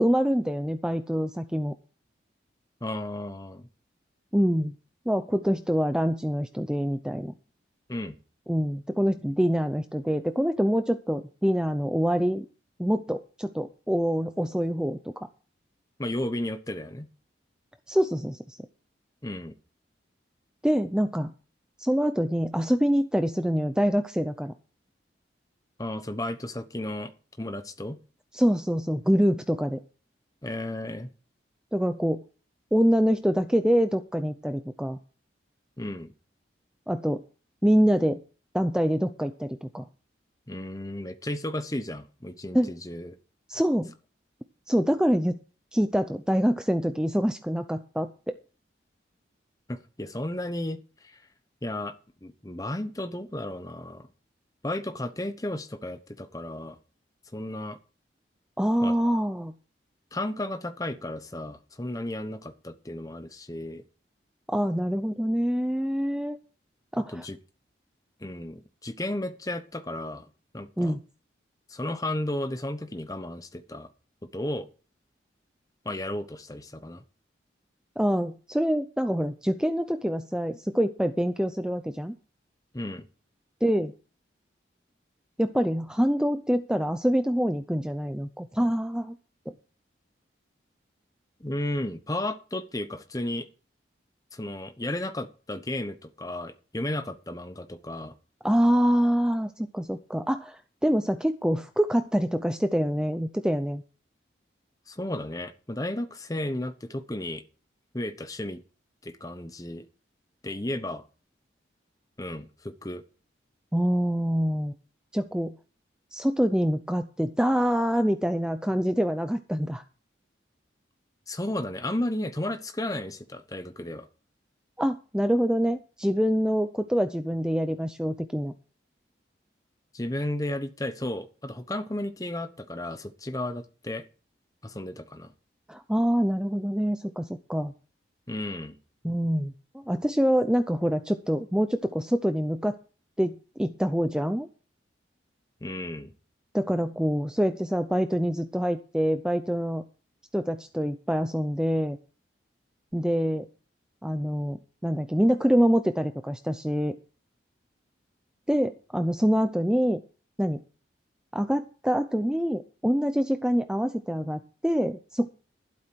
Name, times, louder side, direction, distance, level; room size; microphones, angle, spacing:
voice 1, 0.0-1.7 4.3-4.7 5.1-7.3 8.5-12.5 12.8-15.1 17.9-18.6 20.6-21.3 21.8-24.5 28.3-29.8 31.7-32.2 32.7-35.0 36.9-37.2 37.6-38.2 38.5-39.8 42.5-42.7 43.5-43.9 44.7-45.4 45.7-48.3 58.6-59.5 64.5-66.4 66.9-67.2 70.8-71.0 78.0-82.1 83.6-83.9 85.4-89.2 89.5-89.6 98.4-103.8 113.7-114.7 115.1-115.5 116.1-119.8 124.8-128.5 135.7-137.7 139.0-142.8 143.2-144.5 146.5-149.8 150.3-152.0 152.9-153.5 154.0-157.0 158.5-160.0 160.4-160.6 161.3-165.3, equal, 5° right, 0.5 m, -25 dB
voice 2, 2.8-3.7 7.9-8.2 16.0-17.1 19.2-19.5 25.8-27.1 27.4-28.0 30.4-31.1 35.8-36.1 40.5-43.1 49.7-51.2 51.6-51.9 52.2-54.1 54.6-56.8 57.3-57.8 58.8-58.9 60.1-63.8 67.1-67.4 68.2-70.3 70.5-70.9 71.7-73.9 74.3-74.7 75.8-77.0 82.7-83.0 91.4-93.5 94.3-98.1 104.9-107.4 107.9-108.6 109.0-109.9 110.4-111.0 112.2-113.0 121.3-124.1 129.9-134.1 134.6-135.3 138.3-138.7 145.6-146.1, left 1 dB, 20° left, 1.0 m, -33 dB
12.0 x 11.5 x 4.6 m
head